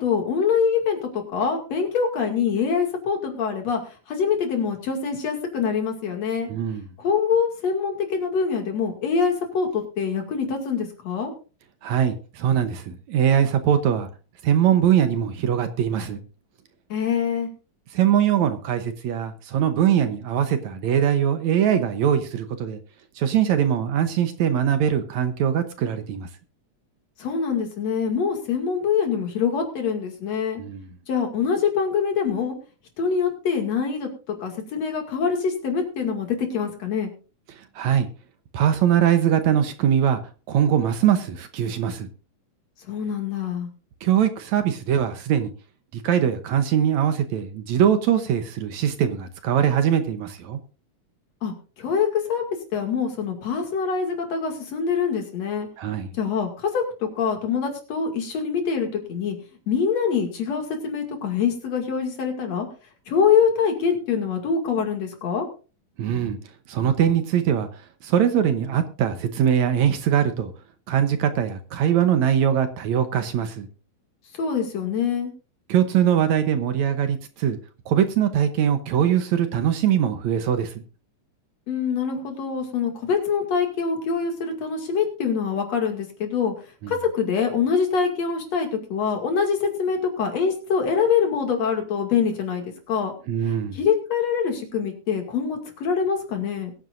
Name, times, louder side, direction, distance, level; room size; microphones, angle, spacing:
voice 1, 0.0-6.5 7.0-11.3 16.9-17.5 27.2-30.6 31.1-32.5 33.0-37.1 42.9-43.7 51.4-52.4 52.7-55.7 56.2-59.3 59.7-62.7 63.1-65.5 74.3-75.3 81.7-86.5 86.9-93.1 93.5-96.7, left 6 dB, 55° left, 3.3 m, -24 dB
voice 2, 6.5-6.9 11.8-14.1 14.4-16.2 17.9-22.8 23.2-26.3 30.6-30.9 37.5-38.1 38.5-40.2 40.5-42.1 44.0-45.5 45.9-50.6 55.8-56.2 66.0-66.4 66.7-70.5 70.9-73.7 75.7-77.6 77.9-80.7 86.8-87.0 93.3-93.8, right 9 dB, 70° right, 2.1 m, -22 dB
22.0 x 9.4 x 2.6 m
omnidirectional pair, 3.7 m